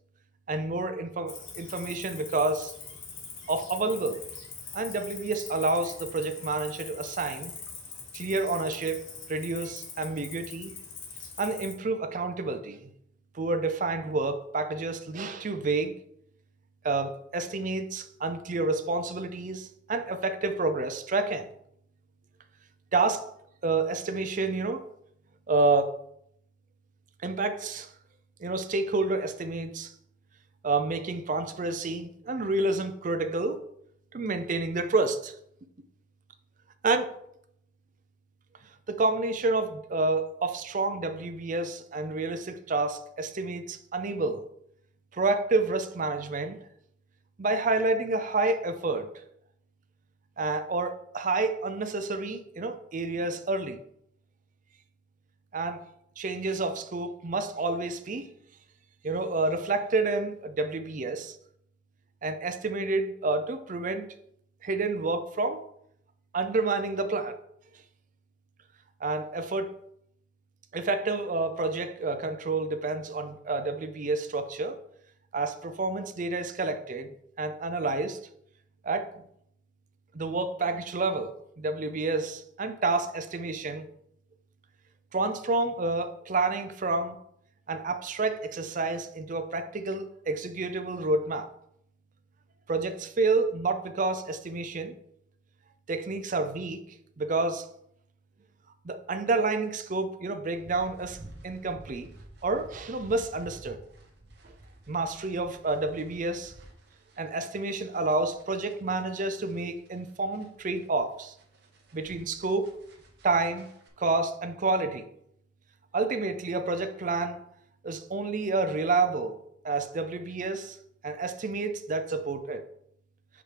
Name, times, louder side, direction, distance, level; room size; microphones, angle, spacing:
voice 1, 0.5-2.7 3.5-4.3 4.7-7.5 8.1-10.7 11.4-12.8 13.3-16.0 16.8-21.5 22.9-23.2 23.6-24.9 25.5-26.0 27.2-27.9 28.4-29.9 30.6-33.6 34.1-35.3 36.8-37.1 38.9-44.4 45.1-46.6 47.4-49.1 50.4-53.8 55.5-55.8 56.2-58.3 59.0-61.4 62.2-64.1 64.6-65.6 66.3-67.4 69.0-69.7 70.7-74.8 75.3-78.2 78.8-79.2 80.1-83.9 85.1-87.2 87.7-91.5 92.7-95.0 95.9-96.8 97.2-97.7 98.8-101.2 101.4-102.1 102.4-103.8 104.9-106.5 107.2-111.3 111.9-112.7 113.2-113.7 114.0-115.1 115.9-117.4 117.8-119.4 119.6-120.8 121.0-122.6, right 3 dB, 40° right, 0.5 m, -29 dB
Cricket, 1.3-11.7, left 5 dB, 85° left, 1.3 m, -43 dB
sound 1, 100.5-113.9, right 1 dB, 55° right, 1.0 m, -52 dB
5.8 x 5.0 x 3.3 m
head